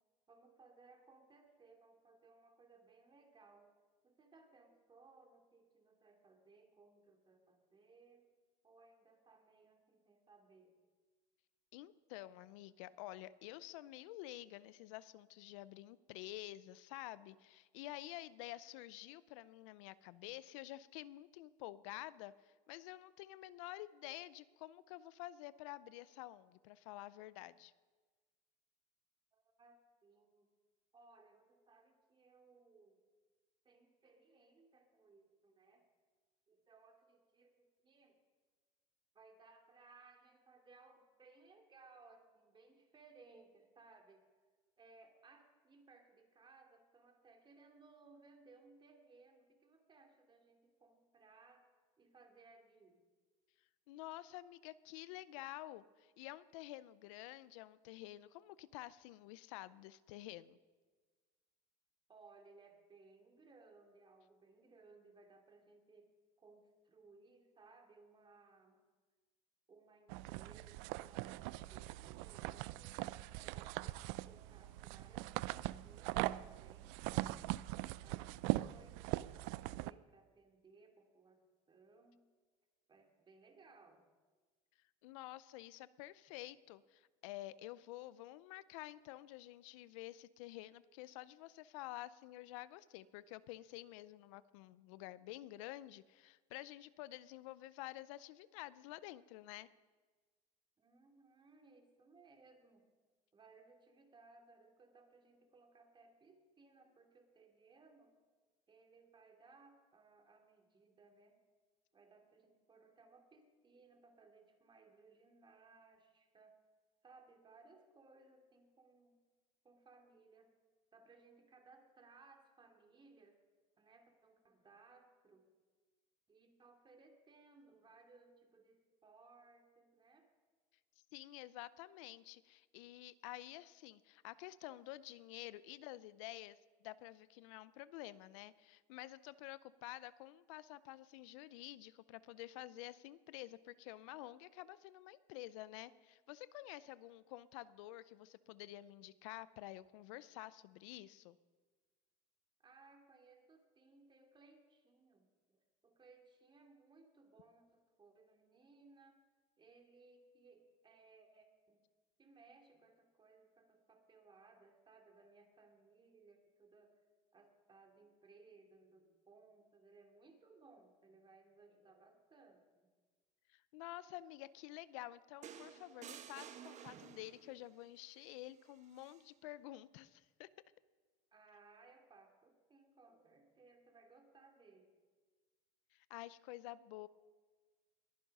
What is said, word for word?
Vamos fazer acontecer, vamos fazer uma coisa bem legal. Você já pensou no que que você vai fazer, como que você vai fazer, ou ainda está meio assim sem saber? Então, amiga, olha, eu sou meio leiga nesses assuntos de abrir empresa, sabe? E aí a ideia surgiu para mim na minha cabeça e eu já fiquei muito empolgada, mas eu não tenho a menor ideia de como que eu vou fazer para abrir essa O N G, para falar a verdade. Assim, olha, você sabe que eu tenho experiência com isso, né? Então, acredito que vai dar para a gente fazer algo bem legal, assim, bem diferente, sabe? É, aqui perto de casa estão até querendo vender um terreno. O que que você acha da gente comprar e fazer ali? Nossa, amiga, que legal! E é um terreno grande, é um terreno. Como que tá assim o estado desse terreno? Olha, ele é bem grande, é algo bem grande. Vai dar para a gente construir, sabe, uma, uma empresa assim bem, bem grande. É, vai dar para colocar assim, várias oficinas lá dentro. Várias pessoas para fazer, para atender a população. Vai bem legal. Nossa, isso é perfeito. É, eu vou, vamos marcar então de a gente ver esse terreno, porque só de você falar assim eu já gostei, porque eu pensei mesmo numa- num lugar bem grande para a gente poder desenvolver várias atividades lá dentro, né? Uhum, isso mesmo. Várias atividades, várias coisas. Dá pra gente colocar até piscina, porque o terreno, ele vai dar a, a medida, né? Vai dar pra gente pôr até uma piscina para fazer tipo uma hidroginástica, sabe? Várias coisas assim com, com família. Dá pra gente cadastrar as famílias, né? Fazer um cadastro e tá oferecendo vários tipos de esportes, né? Sim, exatamente. E aí, assim, a questão do dinheiro e das ideias, dá para ver que não é um problema, né? Mas eu tô preocupada com um passo a passo assim jurídico para poder fazer essa empresa, porque uma O N G acaba sendo uma empresa, né? Você conhece algum contador que você poderia me indicar para eu conversar sobre isso? Ah, conheço sim, tem o Cleitinho. O Cleitinho é muito bom nessas coisas, menina. Ele que, é, que mexe com essas coisas, com essas papeladas, sabe? Da minha família, com todas as, as empresas, as contas. Ele é muito bom. Ele vai nos ajudar bastante. Nossa, amiga, que legal. Então, por favor, me passa o contato dele que eu já vou encher ele com um monte de perguntas. Ah, eu passo sim, com certeza. Você vai gostar dele. Ai, que coisa boa.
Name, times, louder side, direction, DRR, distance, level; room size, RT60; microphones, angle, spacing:
voice 1, 0.3-3.7 4.0-8.3 8.6-10.8 29.3-30.5 30.9-33.0 33.6-35.9 36.5-38.2 39.1-44.2 44.8-51.7 52.0-53.0 62.1-66.1 66.4-68.8 69.7-73.0 73.3-77.5 78.0-82.3 82.9-84.0 100.8-102.9 103.3-108.1 108.7-111.4 111.9-116.6 117.0-119.2 119.6-120.5 120.9-123.4 123.8-125.5 126.3-130.3 146.8-147.2 152.6-159.2 159.6-161.8 162.2-167.0 167.3-172.9 181.3-184.9, right 3 dB, 30° right, 4 dB, 2.8 m, -64 dB
voice 2, 11.7-27.7 53.9-60.6 85.0-99.7 131.1-151.4 173.5-180.5 185.9-187.1, left 16 dB, 85° left, 18 dB, 0.5 m, -50 dB
sound 1, 70.1-79.9, right 18 dB, 80° right, 0.4 m, -41 dB
sound 2, 175.4-177.6 179.0-179.2, right 9 dB, 45° right, 1.2 m, -53 dB
21.5 x 10.0 x 5.5 m, 1.4 s
supercardioid pair, 90°, 16 cm